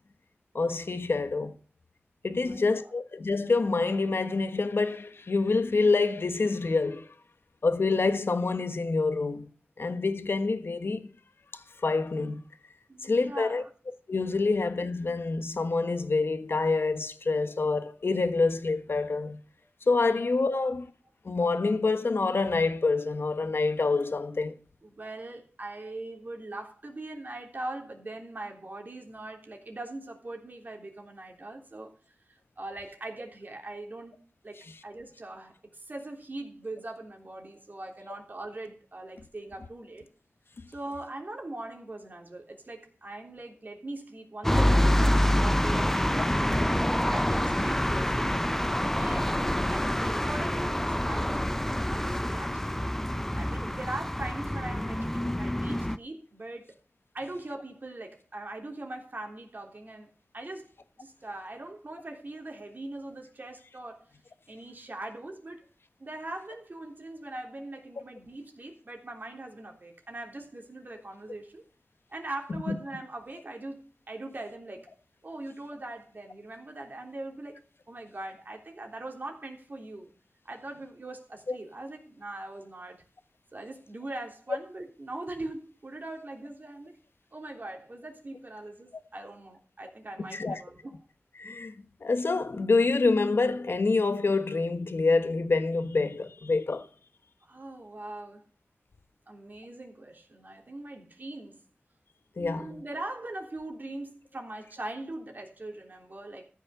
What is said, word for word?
or sea shadow. It is just just your mind imagination, but you will feel like this is real, or feel like someone is in your room, and which can be very frightening. Sleep paralysis usually happens when someone is very tired, stressed, or irregular sleep pattern. So are you a morning person or a night person or a night owl something? Well, I would love to be a night owl, but then my body is not like it doesn't support me if I become a night owl. So, uh, like I get here, I don't like I just uh, excessive heat builds up in my body, so I cannot tolerate uh, like staying up too late. So I'm not a morning person as well. It's like I'm like let me sleep once I sleep for six hours, eight hours straight. I'm good. I don't need to be awake. So what I do is um I mean, there are times when I'm like I need sleep, but I do hear people like I, I do hear my family talking, and I just just uh, I don't know if I feel the heaviness of the chest or any shadows, but there have been few incidents when I've been like into my deep sleep, but my mind has been awake, and I've just listened to the conversation, and afterwards when I'm awake, I just I do tell them like, oh, you told that then, you remember that, and they will be like, oh my god, I think that that was not meant for you. I thought we- you was asleep. I was like, nah, I was not. So I just do it as fun. But now that you put it out like this way, I'm like, oh my god, was that sleep paralysis? I don't know. I think I might be wrong. So do you remember any of your dream clearly when you wake up, wake up? Oh wow, amazing question. I think my dreams. Yeah. Mm, there have been a few dreams from my childhood that I still remember. Like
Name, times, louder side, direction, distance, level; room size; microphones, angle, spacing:
voice 1, 0.5-1.5 2.2-7.1 7.6-9.5 9.8-11.1 11.5-12.4 13.0-13.6 14.1-19.4 19.9-20.9 21.2-24.5 72.5-72.7 81.5-81.6 90.2-90.6 91.4-91.7 92.0-96.9 102.4-102.7, left 3 dB, 65° left, 1.3 m, -27 dB
voice 2, 2.4-2.9 12.9-13.7 14.4-14.5 20.1-20.2 24.8-31.9 32.3-34.1 34.4-40.1 40.7-48.4 48.9-52.9 53.3-56.7 57.1-60.7 61.0-64.0 64.5-65.6 66.0-71.6 72.1-74.9 75.2-80.1 80.4-83.0 83.5-87.0 87.3-91.0 97.4-98.4 99.3-101.6 102.4-106.4, right 2 dB, 50° right, 3.3 m, -41 dB
sound 1, 44.4-56.0, left 1 dB, 10° left, 0.6 m, -26 dB
14.0 x 6.5 x 7.0 m
wide cardioid pair, 80°, 4 cm